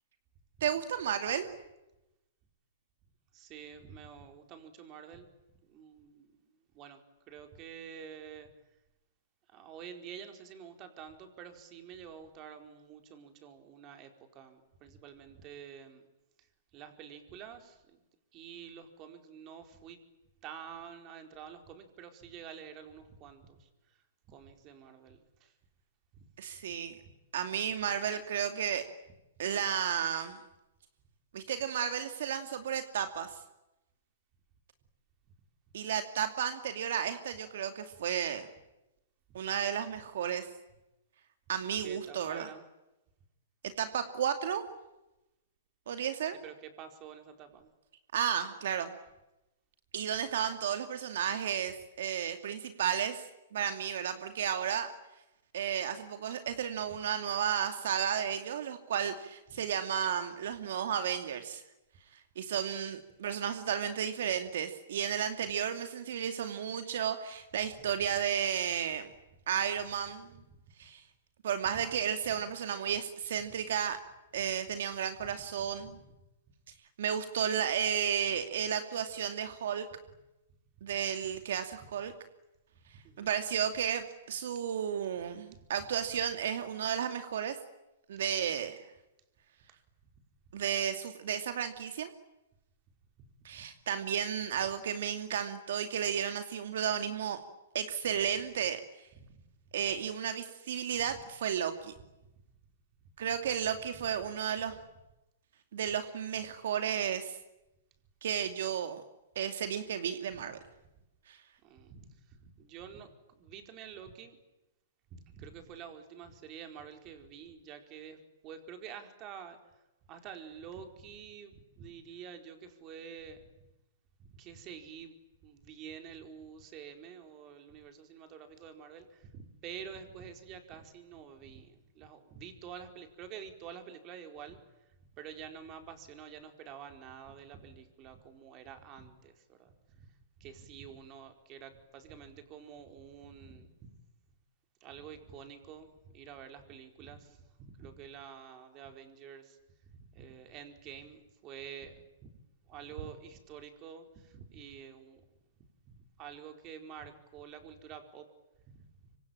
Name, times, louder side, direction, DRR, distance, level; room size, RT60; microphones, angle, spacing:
voice 1, 0.6-1.4 26.4-27.0 27.3-28.8 29.4-30.4 31.3-33.4 35.7-38.5 39.3-40.5 41.5-42.5 43.8-44.6 45.9-46.4 48.1-48.9 49.9-54.9 55.5-61.6 62.4-69.1 69.5-70.4 70.8-71.0 71.4-74.0 74.3-76.0 77.0-79.9 80.8-82.1 83.2-87.6 88.1-88.9 90.5-92.1 93.4-97.4 97.7-99.1 99.7-101.9 103.2-104.8 105.7-107.4 108.2-109.0 109.4-110.6 111.3-111.4, right 8 dB, 65° right, 8 dB, 2.5 m, -33 dB
voice 2, 3.3-5.3 5.7-7.0 7.3-8.5 9.5-16.1 16.4-16.5 16.7-18.0 18.3-20.0 20.4-25.5 26.1-26.3 27.0-27.1 39.3-39.4 41.8-42.7 46.3-47.7 67.8-67.9 70.5-70.6 71.7-71.8 72.2-72.3 75.2-76.1 80.8-80.9 83.0-83.3 84.5-84.6 85.5-85.6 86.1-86.2 89.7-89.8 93.2-93.6 99.2-99.4 101.1-101.2 102.0-102.1 103.9-104.1 111.6-114.4 115.1-119.8 120.1-123.5 124.2-125.2 125.4-134.9 135.1-140.1 140.4-143.9 144.8-152.3 152.6-155.2 155.6-158.3 158.7-159.1, right 7 dB, 30° right, 6 dB, 4.6 m, -49 dB
25.5 x 25.5 x 8.9 m, 0.96 s
hypercardioid pair, 155°, 0 cm